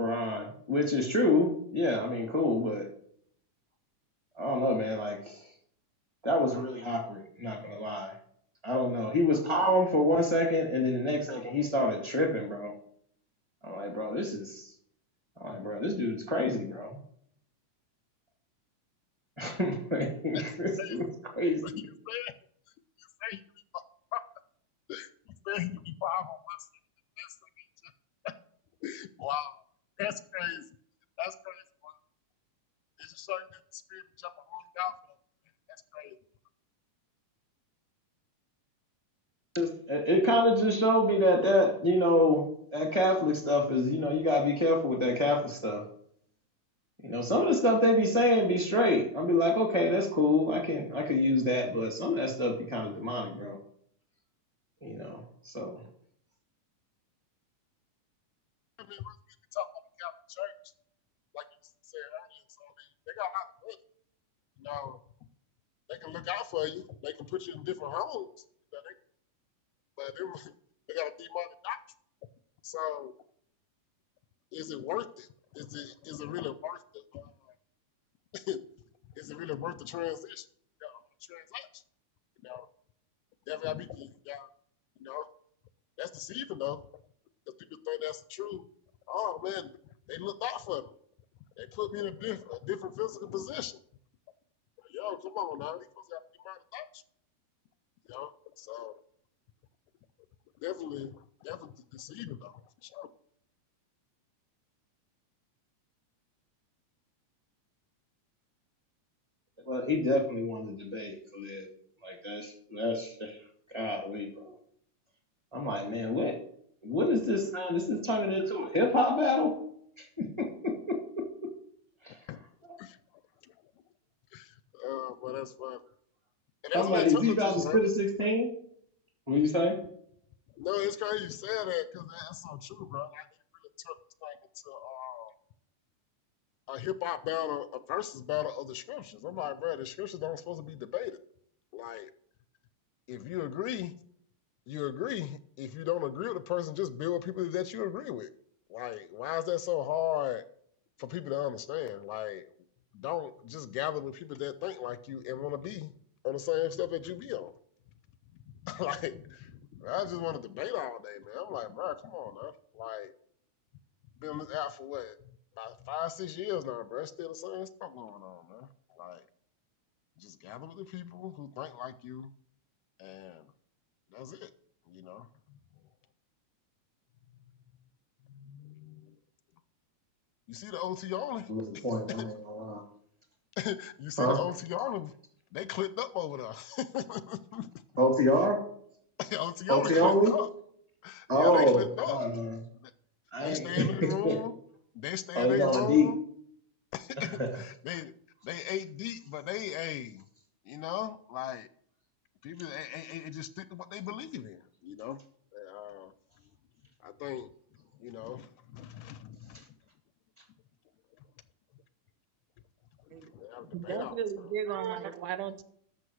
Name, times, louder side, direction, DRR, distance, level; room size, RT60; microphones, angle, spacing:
voice 1, 0.0-2.9 4.4-5.4 6.2-8.1 8.6-12.7 13.6-14.7 15.4-17.0 19.4-21.1 21.3-21.6 39.5-45.8 47.0-53.6 54.8-55.8 109.6-111.7 112.0-113.4 113.7-114.5 115.5-116.4 116.8-119.5 120.0-121.2 122.0-122.2 126.7-128.5 129.3-129.7 181.5-182.8 184.2-184.4 188.0-188.6 189.7-190.3 191.3-192.5 193.3-194.3 195.3-196.1 197.2-197.5, left 1 dB, 10° right, 3 dB, 1.5 m, -27 dB
voice 2, 23.0-23.4 23.7-23.8 24.1-24.2 24.9-25.1 25.4-26.6 27.2-27.3 27.6-27.7 28.2-28.3 28.8-29.6 30.0-30.6 31.2-32.0 33.0-34.9 35.9-36.2 58.9-59.2 59.5-59.7 60.0-60.5 61.3-61.4 61.9-63.8 64.6-65.0 65.9-68.3 68.7-68.9 70.0-70.5 70.9-71.8 72.6-73.1 74.5-75.3 75.5-77.3 78.3-78.6 79.2-80.5 80.8-81.0 81.3-81.8 82.4-82.7 83.5-84.5 85.0-85.3 86.0-86.8 87.9-88.6 89.1-89.7 90.1-90.9 91.6-93.8 94.8-97.0 98.1-98.3 98.6-99.0 100.6-103.1 122.3-122.4 122.8-123.0 123.4-123.5 124.3-125.8 126.6-127.8 130.6-133.3 133.9-134.0 134.2-134.4 134.6-135.3 136.7-141.2 141.7-142.1 143.1-143.9 144.7-148.3 148.7-150.4 151.0-152.5 152.9-155.9 156.2-157.5 158.6-163.1 164.2-165.2 165.6-169.2 170.2-172.3 173.0-173.5 174.1-174.5 174.9-175.3 178.3-179.1 180.5-181.5 181.7-182.3 183.6-185.1 185.5-187.7 189.2-190.5 191.0-192.2 192.7-192.9 193.4-194.5 194.9-196.2 196.9-198.1 198.4-200.2 200.7-201.7 202.4-205.2 205.5-206.1 207.0-207.5 208.0-209.6 213.1-214.2, left 13 dB, 80° left, 15 dB, 1.8 m, -36 dB
voice 3, 213.7-215.6, right 9 dB, 85° right, 12 dB, 2.3 m, -35 dB
12.0 x 6.8 x 4.6 m, 0.65 s
omnidirectional pair, 3.5 m